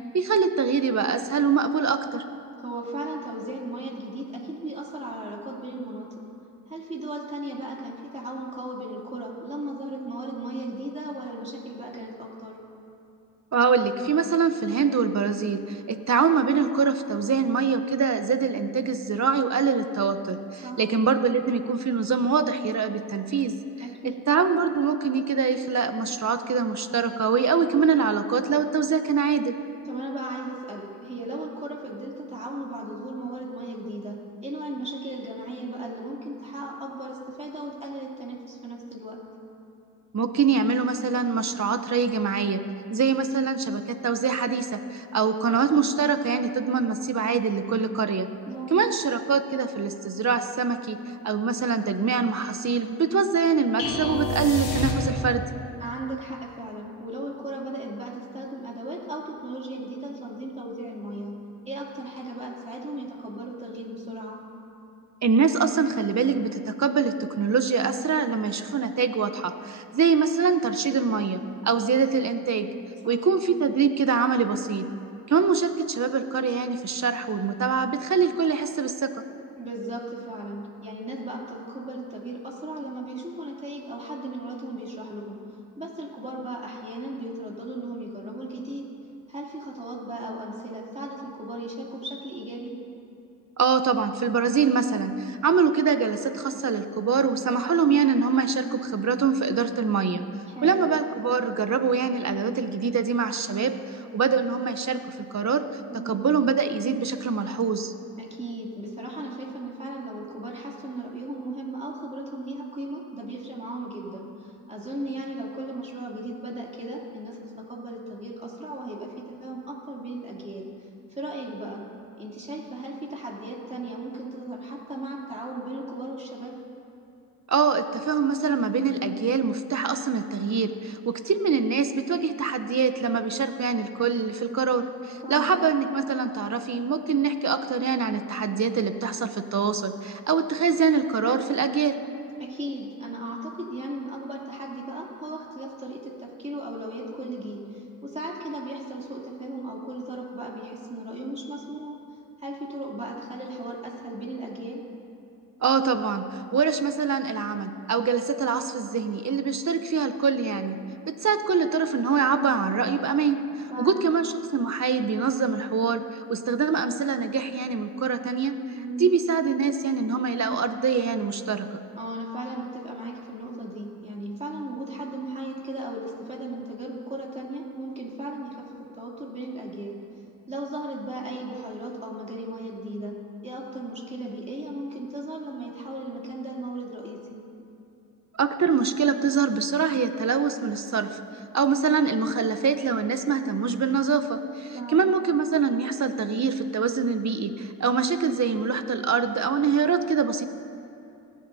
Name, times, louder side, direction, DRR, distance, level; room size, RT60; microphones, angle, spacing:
voice 1, 0.1-2.2 13.5-23.5 24.3-29.5 40.1-42.6 42.9-48.3 48.7-51.0 51.2-55.4 65.2-72.7 73.1-74.8 75.3-79.1 93.6-100.2 100.6-105.0 105.3-105.6 106.1-107.9 127.5-141.9 155.6-160.8 161.1-166.0 166.3-168.5 169.0-171.8 188.3-191.2 191.5-200.5, right 6 dB, 40° right, 10 dB, 0.9 m, -24 dB
voice 2, 2.6-6.1 6.7-12.6 20.5-20.8 23.8-24.3 29.8-34.2 34.4-39.2 48.5-48.8 55.8-61.3 61.7-64.4 73.0-73.2 79.6-85.4 85.8-88.9 89.3-92.8 100.5-100.9 105.9-106.3 108.2-119.1 119.4-120.7 121.1-121.8 122.2-126.6 135.2-135.6 142.4-152.0 152.4-154.8 163.7-164.1 168.7-169.1 171.9-178.6 179.0-180.0 180.5-183.1 183.4-187.4 194.7-195.1, right 1 dB, 15° right, -3 dB, 2.9 m, -36 dB
sound 1, 53.8-55.5, left 2 dB, 70° left, 2.0 m, -28 dB
21.0 x 7.3 x 2.8 m, 2.6 s
supercardioid pair, 45°, 40 cm